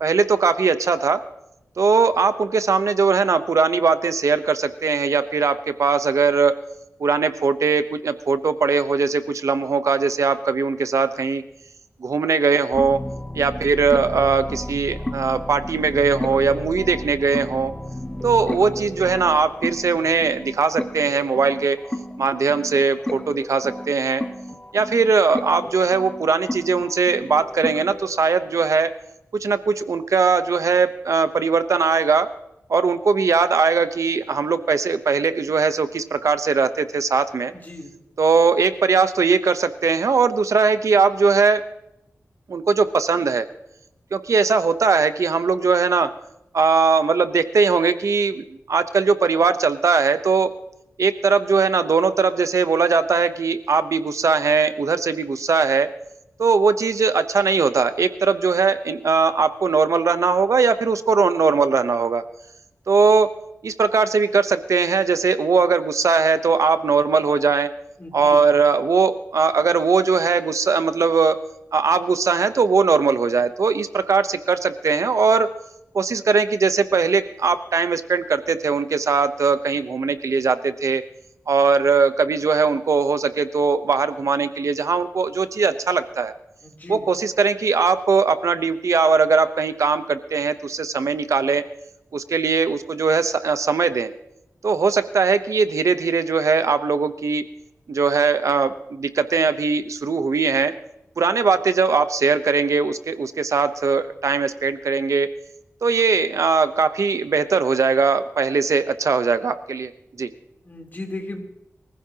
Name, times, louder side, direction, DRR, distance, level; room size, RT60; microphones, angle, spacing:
voice 1, 0.0-1.2 1.8-6.5 7.0-11.4 12.0-13.0 13.3-17.7 18.2-21.8 22.2-24.2 24.7-28.9 29.3-32.3 32.7-37.5 38.2-41.6 42.5-43.5 44.1-46.1 46.5-50.5 51.0-55.9 56.4-62.2 62.9-63.3 63.6-67.7 68.1-71.4 71.7-75.5 75.9-81.0 81.5-86.3 86.9-91.6 92.1-94.1 94.6-97.5 97.9-100.7 101.2-105.3 105.8-109.9 110.2-110.3, right 5 dB, 75° right, 11 dB, 0.8 m, -20 dB
sound 1, 12.7-28.2, left 1 dB, 15° left, 1.1 m, -33 dB
voice 2, 37.5-37.9 68.0-68.5 86.6-87.0 110.6-111.4, left 2 dB, 35° left, 0 dB, 3.2 m, -36 dB
23.5 x 15.0 x 2.9 m, 0.84 s
wide cardioid pair, 115°, 5 cm